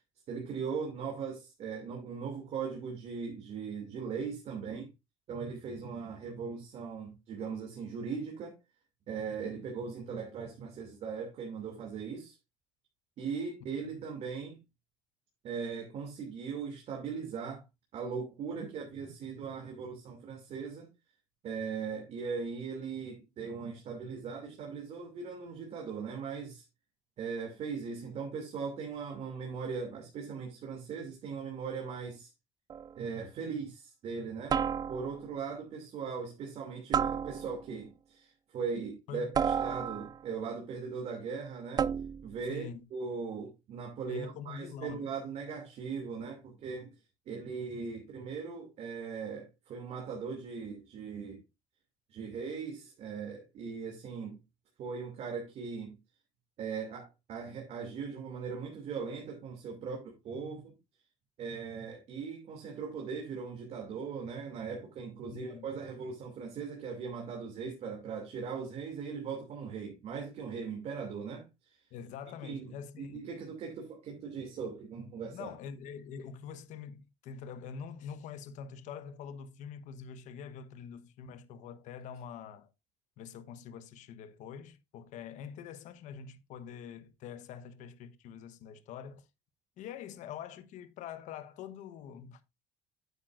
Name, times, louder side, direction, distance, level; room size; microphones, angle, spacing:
voice 1, 0.3-4.9 5.3-8.6 9.1-12.4 13.2-14.6 15.4-17.6 17.9-20.9 21.4-26.6 27.2-32.3 33.0-34.6 34.9-41.9 42.2-46.9 47.3-51.4 52.1-54.4 54.8-56.0 56.6-60.7 61.4-71.8 72.4-75.5, right 5 dB, 50° right, 2.6 m, -39 dB
sound 1, 32.7-33.0 34.5-35.3 36.9-37.8 39.3-40.3 41.8-42.4, right 7 dB, 30° right, 0.3 m, -31 dB
voice 2, 42.5-42.8 44.1-45.1 65.3-65.7 71.9-73.3 75.3-82.7 83.2-89.3 89.8-92.4, left 7 dB, 65° left, 1.1 m, -45 dB
9.1 x 8.3 x 2.5 m
cardioid pair, 125°, 13 cm